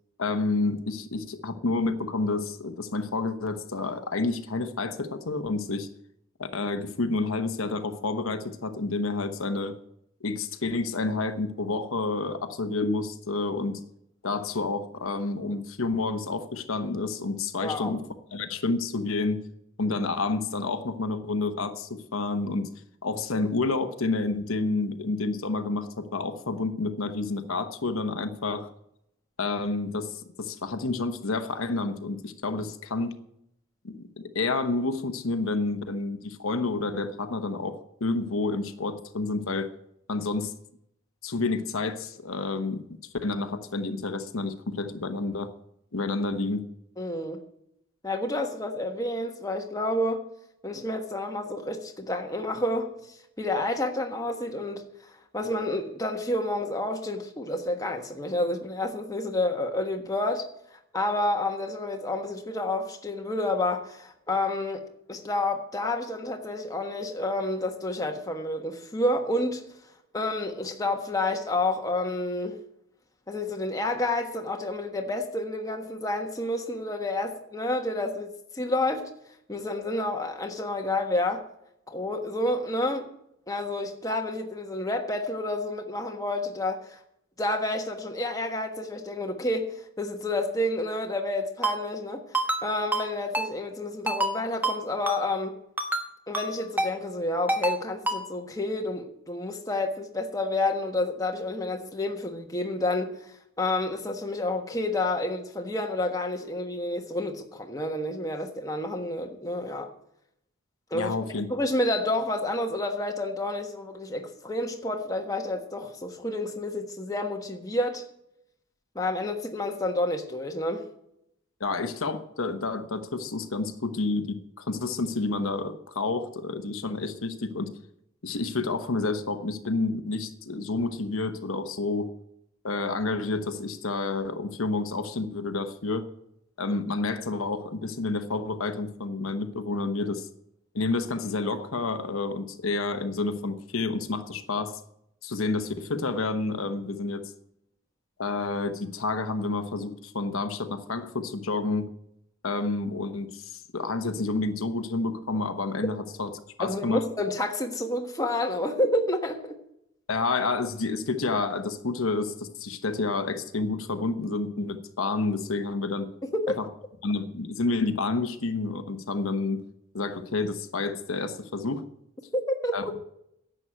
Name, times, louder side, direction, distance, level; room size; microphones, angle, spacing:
voice 1, 0.2-5.9 6.4-9.8 10.2-13.8 14.2-18.0 18.3-19.4 19.8-22.7 23.0-28.7 29.4-33.2 33.8-39.7 40.1-40.5 41.2-42.9 43.2-45.5 45.9-46.6 110.9-111.5 121.6-127.7 128.2-132.1 132.6-136.1 136.6-140.3 140.7-144.8 145.2-147.3 148.2-151.9 152.4-156.3 156.6-157.0 160.1-166.1 167.0-169.6 169.9-171.8 172.7-172.8, left 3 dB, 80° left, 1.0 m, -29 dB
voice 2, 17.6-17.9 47.0-47.4 48.0-50.3 50.6-54.9 55.3-60.4 60.9-64.8 65.1-69.6 70.1-72.6 73.3-78.3 78.5-79.1 79.5-81.4 81.9-83.1 83.5-87.0 87.4-92.2 92.6-95.5 96.3-103.1 103.6-109.9 110.9-111.1 111.5-118.0 118.9-120.9 156.6-159.5 166.2-166.6 172.3-172.9, left 1 dB, 15° left, 1.4 m, -29 dB
Ringtone, 91.6-91.8 92.3-92.6 92.9-93.1 93.3-93.5 94.1-94.3 94.6-94.8 95.1-95.2 95.8-96.0 96.3-96.5 96.8-96.9 97.5-97.8 98.1-98.2, right 2 dB, 10° right, 1.2 m, -26 dB
11.0 x 7.8 x 8.8 m
head